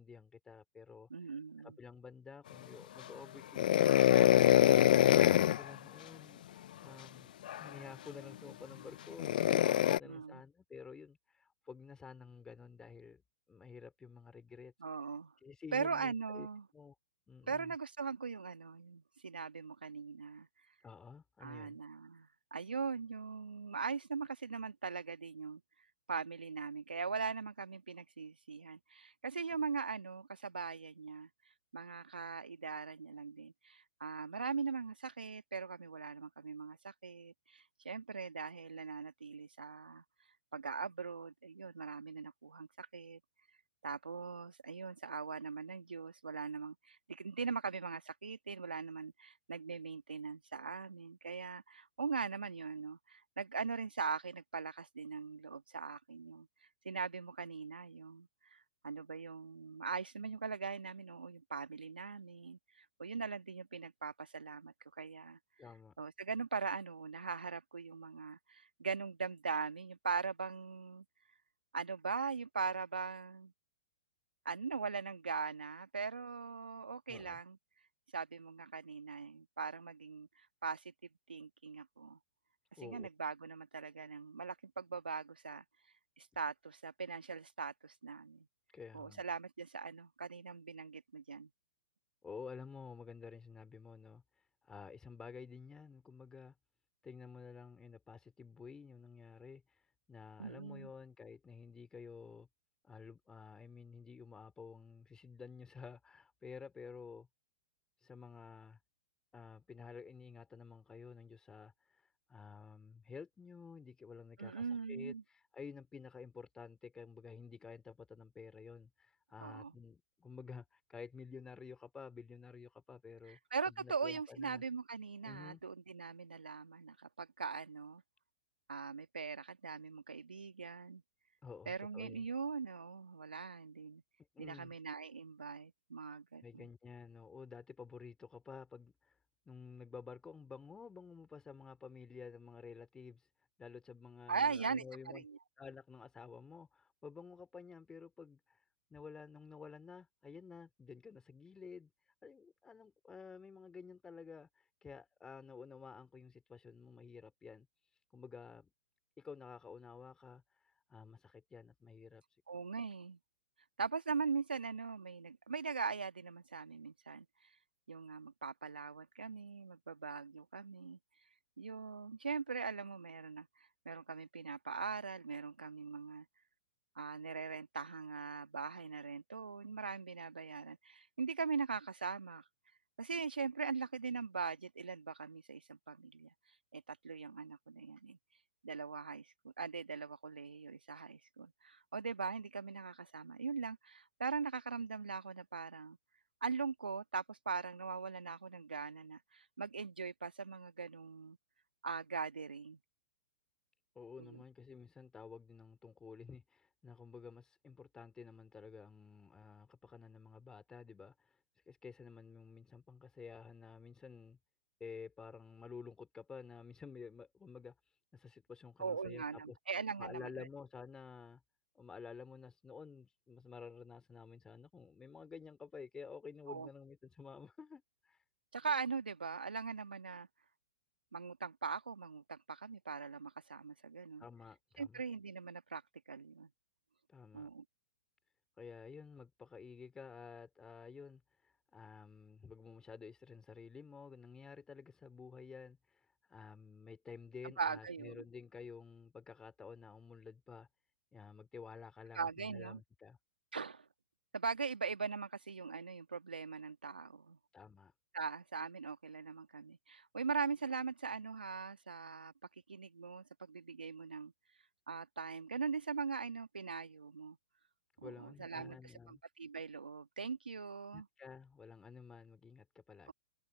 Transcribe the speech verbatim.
Intindihan kita pero sa Mm. kabilang banda kung yo mag-o-overthink ka um, hinihako na lang sumuko ng barko, na lang Mm. sana, pero yun, 'wag na sanang gano'n dahil mahirap yung mga regrets. Oo. Pero Sisisihin mo yung sarili ano, mo, pero mm. nagustuhan ko yung ano, yung sinabi mo kanina, Oo, ano ah, yun? na ayun yung maayos naman kasi naman talaga din yung family namin kaya wala naman kaming pinagsisisihan. Kasi yung mga ano, kasabayan niya, mga ka-edaran niya lang din, ah, marami namang sakit pero kami wala naman kaming mga sakit. Siyempre dahil nananatili sa pag-a-abroad, ayun marami na nakuhang sakit. Tapos ayun, sa awa naman ng Diyos wala namang di hindi naman kami mga sakitin, wala naman nagme-maintenance sa amin. Kaya oo nga naman yung ano, nag-ano rin sa akin, nagpalakas din ng loob sa akin yung sinabi mo kanina, yung ano ba yung maayos naman yung kalagayan namin, oo, yung family namin. O yun na lang din yung pinagpapasalamat ko kaya Tama. oo, sa gano'ng paraan, oo, nahaharap ko yung mga gano'ng damdamin, yung para bang ano ba, yung para bang ano, nawalan ng gana, pero okey Oo. lang. Sabi mo nga kanina, eh, parang maging positive thinking ako. Kasi nga Oo. nagbago naman talaga ng malaking pagbabago sa status, sa financial status namin. Kaya Oo, nga. salamat diyan sa ano, kaninang binanggit mo diyan. Oo, alam mo maganda rin sinabi mo 'no. Ah, isang bagay din 'yan kumbaga tingnan mo na lang in a positive way yung nangyari na alam mo Mm. yun, kahit na hindi kayo, ah, lu ah, I mean hindi umaapaw ang sisidlan niyo sa pera pero sa mga, ah, pinahala iniingatan naman kayo ng Diyos sa, um, health niyo, hindi ka walang nagkakasakit. Mm. Ayun ang pinakaimportante kumbaga hindi kayang tapatan ng pera yun at Oo. kumbaga kahit milyonaryo ka pa, bilyonaryo ka pa, pero Pero 'pag totoo natuwa yung ka na sinabi mo kanina, ah, mhm. doon din namin nalaman na kapagka ano, ah, may pera ka, dami mong kaibigan. Oo, Pero totoo ngayon yun. yun, oo, wala hindi hindi na Mm. kami nai-invite, mga May gano'n. ganyan, oo. Dati paborito ka pa 'pag nung nagbabarko ang bango-bango mo pa sa mga pamilya ng mga relatives, lalo't sa mga Ah, yan ano, isa yung pa mga rin yan. anak ng asawa mo, babango ka pa niyan. Pero 'pag nawala nung nawalan na, ayan na, diyan ka na sa gilid. Ay, alam ah, may mga ganyan talaga kaya, ah, naunawaan ko yung sitwasyon mo, mahirap 'yan. Kumbaga ikaw nakakaunawa ka, ah, masakit 'yan at mahirap si Oo nga, eh. Tapos naman minsan ano, may nag may nag-aaya din naman sa'min minsan. Yung, ah, magpapalawat kami, magba-Baguio kami. Yung siyempre alam mo meron na meron kaming pinapaaral, meron kaming mga, ah, nirerentahang, ah, bahay na rento, maraming binabayaran. Hindi kami nakakasama kasi siyempre ang laki din ng budget, ilan ba kami sa isang pamilya, eh, tatlo yang anak ko na yan, eh, dalawa high school ah, 'di dalawa kolehiyo, isa high school. Oh, 'di ba hindi kami nakakasama, yun lang. Parang nakakaramdam lang ako na parang ang lungkot tapos parang nawawalan na ako ng gana na mag-enjoy pa sa mga gano'ng, ah, gathering. Oo Ayun. naman, kasi minsan tawag din ng tungkulin, eh, na kumbaga mas importante naman talaga ang, ah, kapakanan ng mga bata, 'di ba? Kes kaysa naman yung minsan pang kasayahan na minsan, eh, parang malulungkot ka pa na minsan may ma kumbaga nasa sitwasyon ka ng Oo saya nga tapos naman, eh, alangan naman maalala mo sana o maalala mo nas noon mas mararanasan namin sana kung may mga ganyan ka pa, eh, kaya okey na 'wag Oo. na lang minsan sumama. 'Tsaka ano 'di ba, alangan naman na mangutang pa ako, mangutang pa kami para lang makasama sa gano'n. Tama, tama. Siyempre hindi naman na practical 'yun. Tama. Oo. Kaya ayun, magpakaigi ka at, ah, yun, um, 'wag mo masyado i-stress ang sarili mo, nangyayari talaga sa buhay 'yan. Um, may time din at Sabagay, oo. meron din kayong pagkakataon na umunlad pa, ya magtiwala ka lang at Sabagay 'no? manalangin ka. Sabagay iba-iba naman kasi yung ano, yung problema ng tao. Tama. Sa sa amin okey lang naman kami. Uy, maraming salamat sa ano, ha, sa pakikinig mo, sa pagbibigay mo ng, ah, time, gano'n din sa mga ano, pinayo mo. Walang Oo, salamat anuman, ka sa ma'am. pampatibay loob. Thank you. Ingat ka, walang anuman, mag-ingat ka palagi.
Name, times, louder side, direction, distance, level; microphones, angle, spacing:
voice 1, 0.0-1.1 1.6-4.4 5.0-7.3 7.6-13.2 13.5-14.7 15.4-16.5 16.7-16.9 17.3-17.7 20.8-21.8 65.6-66.0 77.1-77.4 82.8-83.1 88.7-89.2 92.2-94.2 94.6-96.5 97.0-99.8 100.1-102.5 102.8-107.3 108.0-108.8 109.3-112.0 112.3-123.4 123.7-124.6 125.2-125.6 131.4-132.3 134.3-134.7 136.4-139.2 139.5-143.3 143.6-145.3 145.6-148.6 148.9-151.9 152.2-157.7 158.1-158.7 159.2-160.4 160.9-162.2 203.9-211.4 211.7-214.4 214.8-217.7 218.1-219.6 220.0-221.4 221.7-228.2 234.2-235.0 237.1-237.5 238.6-250.7 251.1-253.2 257.5-257.9 268.0-269.2 270.9-273.1, left 5 dB, 15° left, 4.2 m, -52 dB
voice 2, 1.1-1.8 10.0-10.4 14.8-15.3 15.7-16.7 17.5-20.5 21.4-25.6 26.1-31.3 31.7-40.0 40.5-43.2 43.8-56.5 56.8-65.4 66.0-71.1 71.7-73.5 74.5-77.6 78.1-80.9 81.3-82.2 82.8-85.6 86.2-88.5 88.9-91.5 100.4-100.9 114.4-115.2 119.4-119.7 123.5-128.0 128.7-131.0 131.7-134.0 134.4-136.7 144.3-145.4 162.5-163.2 163.8-167.3 167.9-171.0 171.6-173.5 173.9-176.3 177.0-182.4 183.0-186.3 186.7-188.2 188.6-196.0 196.4-201.4 201.8-202.8 204.2-204.4 218.8-220.5 226.5-226.7 228.5-230.3 231.1-234.3 234.8-235.8 236.1-236.5 237.3-237.6 247.4-248.2 252.1-252.8 253.5-253.9 254.3-257.4 258.1-262.3 262.7-264.3 264.9-267.4 268.0-271.1 273.1-273.2, right 5 dB, 85° right, 2.1 m, -41 dB
Snoring during a sleep, 3.6-5.6 7.5-7.6 9.2-10.0, left 12 dB, 60° left, 0.3 m, -24 dB
hypercardioid pair, 115°, 5 cm